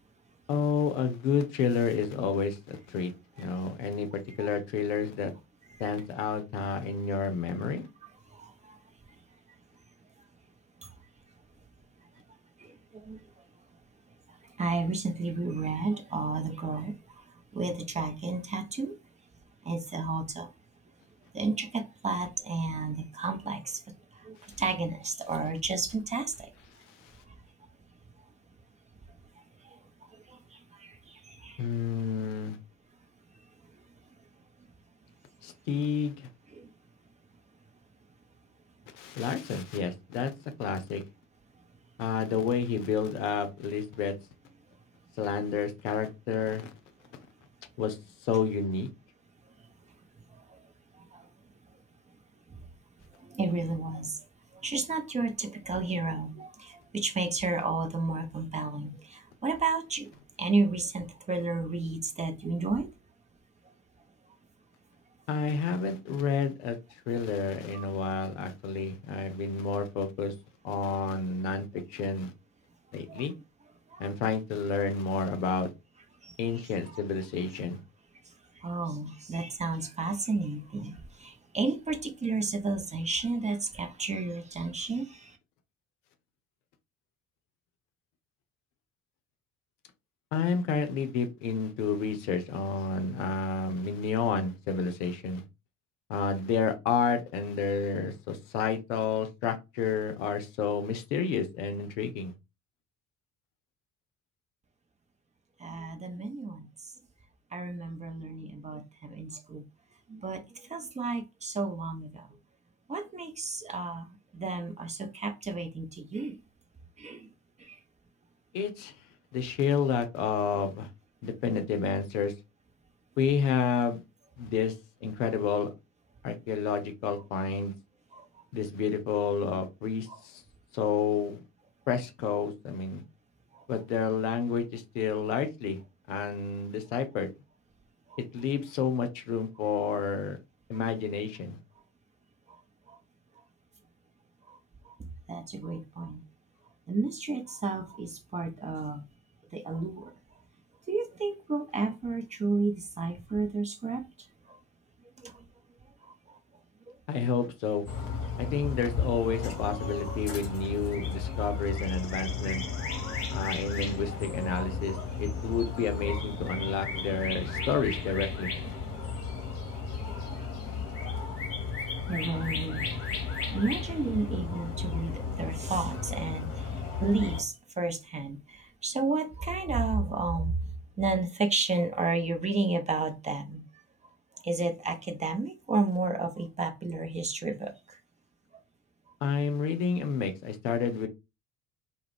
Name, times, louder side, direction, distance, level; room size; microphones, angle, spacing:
voice 1, 0.5-3.1 3.4-5.3 5.8-7.9 31.6-32.6 35.4-36.3 38.9-40.3 40.6-41.0 42.0-44.1 45.2-46.7 47.8-48.0 48.2-48.9 65.3-66.8 67.1-70.3 70.6-72.3 72.9-73.3 74.0-75.7 76.4-77.8 90.3-95.4 96.1-102.3 118.5-118.9 119.3-120.9 121.2-122.3 123.2-124.0 124.4-124.7 125.0-125.7 126.2-127.7 128.5-130.4 130.7-131.4 131.9-133.0 133.7-135.8 136.1-137.3 138.3-140.4 140.7-141.6 157.1-157.8 158.4-162.6 163.3-168.5 189.2-191.1, left 6 dB, 75° left, 0.6 m, -30 dB
voice 2, 8.3-8.8 12.6-12.7 13.0-13.2 14.6-17.2 17.5-19.0 19.6-20.5 21.3-23.8 24.1-26.5 29.7-29.8 30.3-31.6 36.5-36.7 50.5-50.7 51.0-51.3 53.2-54.2 54.5-60.1 60.4-62.9 67.7-67.8 73.1-73.2 73.9-74.1 76.2-76.3 78.6-85.4 105.6-106.7 107.5-109.6 110.1-112.3 112.9-116.4 117.0-117.3 117.6-117.8 128.1-128.2 133.5-133.6 138.1-138.2 142.9-143.0 144.5-144.6 144.8-144.9 145.3-146.2 146.9-149.0 149.5-150.1 150.9-154.0 154.5-154.6 155.2-155.4 156.0-156.4 158.3-158.4 169.4-170.4 172.1-172.9 173.2-180.6 181.0-183.6 184.4-188.0, right 3 dB, 20° right, 0.5 m, -32 dB
sound 1, 157.9-177.4, left 5 dB, 40° left, 0.8 m, -34 dB
2.3 x 2.0 x 3.3 m
hypercardioid pair, 50°, 36 cm